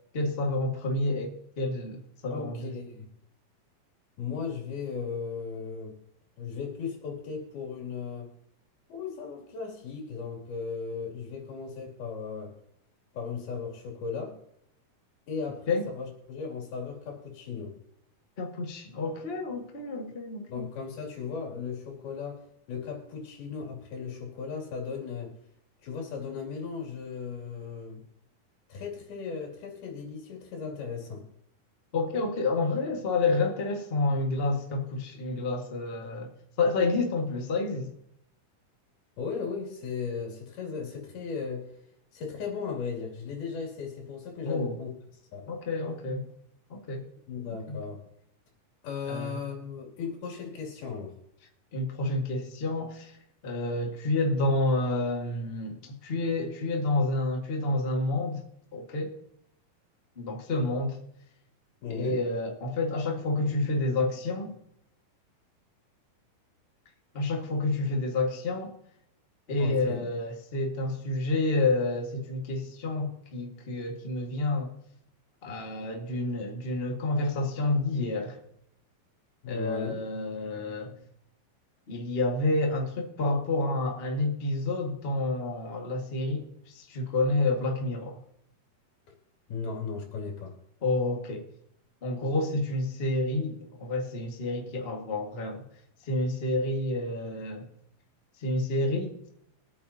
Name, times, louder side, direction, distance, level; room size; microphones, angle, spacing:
voice 1, 0.1-2.7 15.7-15.9 18.4-20.7 31.9-37.9 44.4-44.8 45.5-46.2 46.7-47.0 47.7-47.8 49.1-49.4 51.7-53.2 53.4-58.4 58.7-59.1 60.1-61.0 61.9-64.5 67.1-68.7 69.5-74.7 75.4-78.4 79.5-80.9 81.9-88.2 90.8-91.5 92.0-95.6 96.0-97.7 98.4-99.3, left 2 dB, 60° left, 0.6 m, -29 dB
voice 2, 2.3-3.1 4.2-5.9 6.4-8.3 8.9-12.5 13.1-14.4 15.3-17.7 20.5-25.3 25.8-28.0 28.7-31.3 39.2-41.7 42.1-44.9 45.3-45.5 47.3-48.0 48.8-51.1 61.8-62.2 69.6-70.1 79.4-80.0 89.5-90.5, left 5 dB, 75° left, 4.6 m, -36 dB
23.0 x 8.8 x 2.8 m
omnidirectional pair, 4.4 m